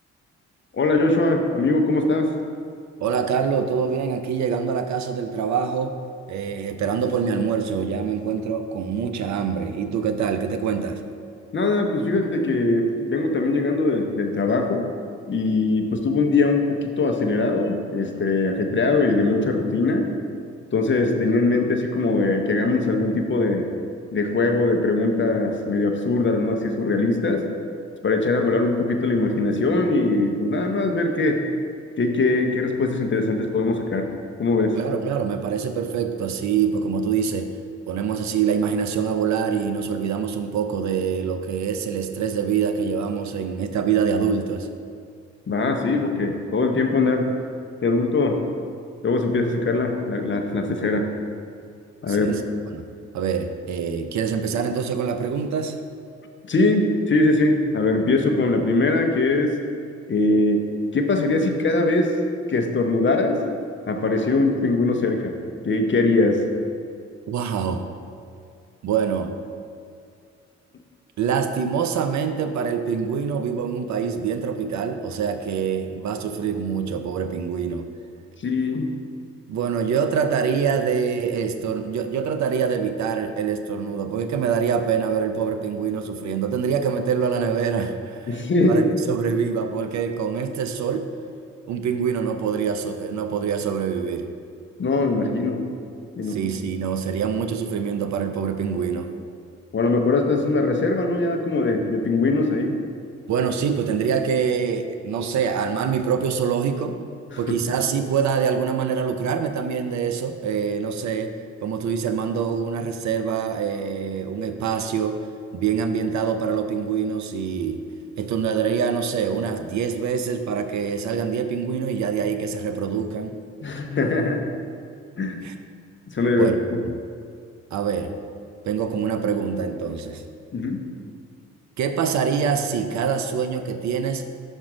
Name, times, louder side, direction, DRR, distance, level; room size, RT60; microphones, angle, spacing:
voice 1, 0.7-2.3 11.5-14.9 15.3-20.1 20.7-23.6 24.1-27.4 28.0-31.4 32.0-34.1 34.4-34.8 45.5-47.3 47.8-48.4 49.0-51.1 52.0-52.4 56.5-59.5 60.1-60.7 60.9-62.2 62.5-63.4 63.8-65.3 65.6-66.4 78.4-78.9 88.3-88.9 94.8-95.6 96.2-96.4 99.7-102.8 107.3-107.4 123.6-124.4 125.2-125.4 126.1-126.8 130.5-130.8, left 2 dB, 35° left, 4 dB, 0.9 m, -21 dB
voice 2, 3.0-5.9 6.3-11.0 34.7-37.5 37.9-44.7 52.1-52.4 52.7-52.8 53.1-55.8 67.3-67.9 68.8-69.3 71.2-77.9 79.5-91.1 91.7-94.3 96.2-99.1 103.3-107.0 107.4-111.3 111.6-115.2 115.5-117.8 118.2-123.3 125.4-125.5 126.4-126.6 127.7-128.1 128.6-130.2 131.8-134.3, right 6 dB, 55° right, 8 dB, 0.5 m, -25 dB
5.8 x 4.4 x 5.0 m, 2.4 s
hypercardioid pair, 45°, 35 cm